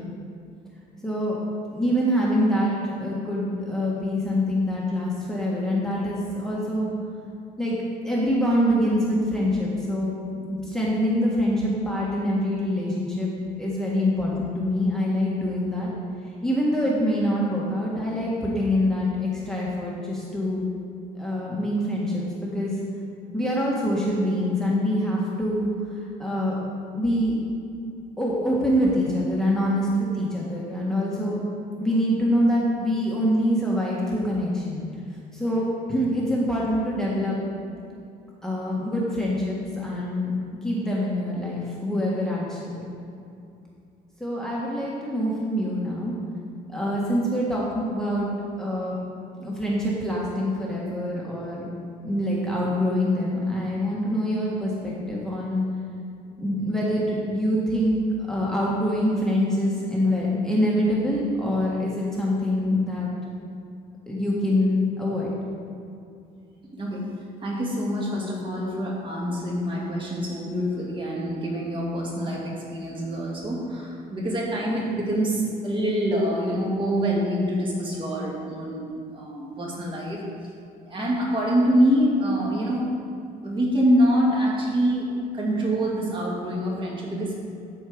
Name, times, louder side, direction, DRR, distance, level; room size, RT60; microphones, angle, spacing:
voice 1, 1.0-1.4 1.7-6.9 7.6-7.8 8.0-13.3 13.6-15.9 16.4-20.6 21.2-22.7 23.3-26.6 26.9-27.3 28.2-31.4 31.8-34.8 35.3-37.4 38.4-40.3 40.6-42.9 44.2-46.1 46.7-48.3 48.6-48.9 49.4-51.7 52.0-55.6 56.4-57.9 58.3-63.1 64.1-65.3, equal, 5° left, -6 dB, 1.6 m, -25 dB
voice 2, 66.7-80.2 80.9-83.1 83.4-87.3, equal, 30° right, -3 dB, 2.3 m, -25 dB
12.5 x 4.6 x 5.0 m, 2.6 s
cardioid pair, 110°, 17 cm